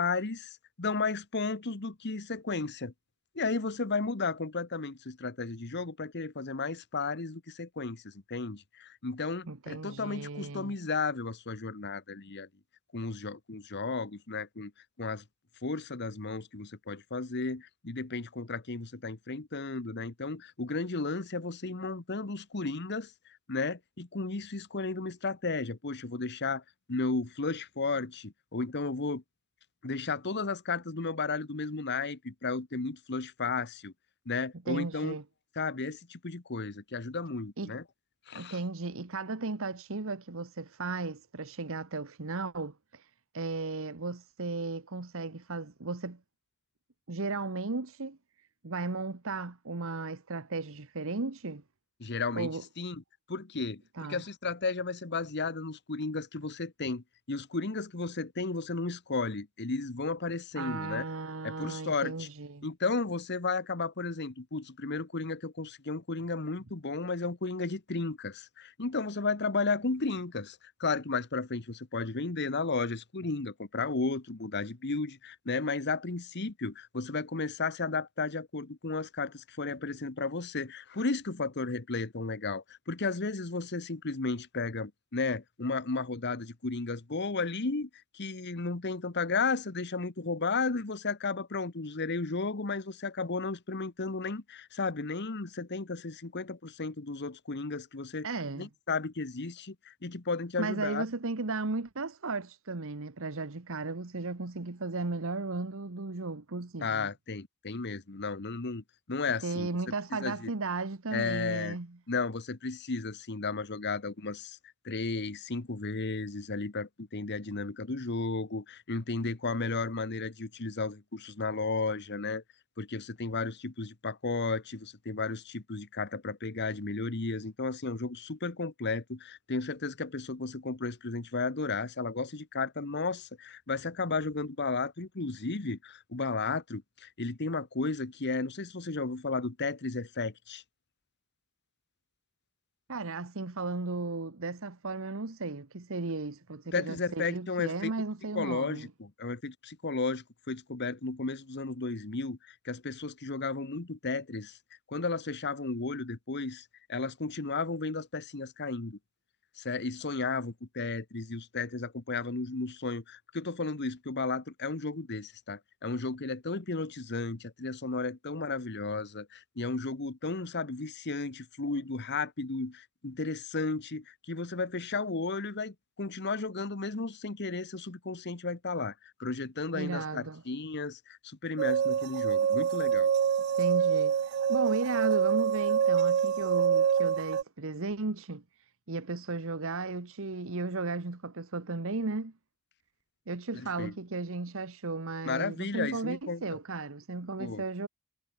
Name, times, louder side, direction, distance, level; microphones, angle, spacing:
voice 1, 0.0-2.9 3.3-12.5 12.9-14.7 15.0-15.2 15.6-23.1 23.5-26.6 26.9-29.2 29.8-33.9 34.3-35.2 35.6-37.8 38.3-38.6 52.0-52.5 52.8-53.0 53.3-61.0 61.4-62.3 62.6-98.3 98.6-101.1 106.8-109.7 110.2-110.5 111.1-111.8 112.1-114.6 114.8-122.4 122.8-140.6 146.7-147.9 148.3-154.6 154.9-159.0 159.6-178.9 179.2-183.1 193.5-193.9 195.2-196.4 197.4-197.6, left 3 dB, 50° left, 1.3 m, -34 dB
voice 2, 9.5-10.7 34.7-35.2 37.6-37.7 38.3-46.2 47.1-48.2 48.6-51.6 52.3-52.6 54.0-54.2 60.6-62.6 98.2-98.7 100.6-107.1 109.4-112.0 142.9-148.9 179.7-180.4 183.5-192.3 193.3-197.9, right 3 dB, 65° right, 1.3 m, -35 dB
sound 1, 181.6-187.4, right 8 dB, 50° right, 0.3 m, -26 dB
head